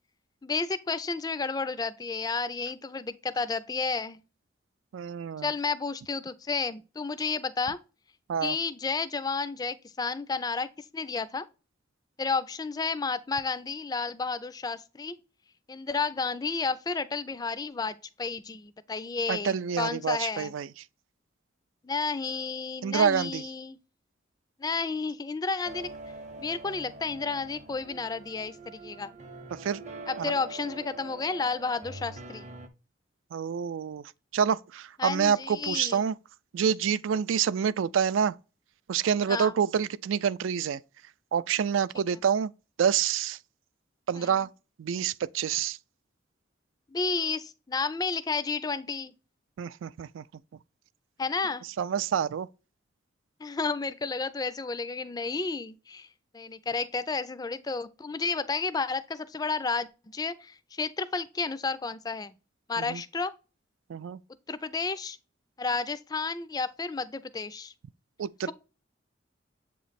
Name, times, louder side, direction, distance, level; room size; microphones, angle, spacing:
voice 1, 0.4-4.2 5.4-7.8 8.4-11.5 12.2-15.2 15.7-20.5 21.8-23.8 24.6-25.9 26.4-29.1 30.1-32.5 35.0-36.0 39.3-39.5 44.2-44.3 46.9-49.1 51.2-51.6 53.4-56.1 56.3-62.3 62.7-63.3 64.5-65.2 65.6-67.7, left 4 dB, 20° left, 0.3 m, -31 dB
voice 2, 4.9-5.5 8.3-8.6 19.3-20.7 22.8-23.5 29.6-29.8 30.2-30.3 33.3-36.2 36.5-38.4 38.9-40.8 41.3-42.5 42.8-43.4 44.1-44.5 44.8-45.8 49.6-50.2 51.8-52.5 62.8-63.0 63.9-64.2 68.2-68.5, right 7 dB, 85° right, 0.3 m, -27 dB
sound 1, 25.6-32.7, right 2 dB, 35° right, 0.7 m, -44 dB
7.7 x 3.1 x 4.0 m
head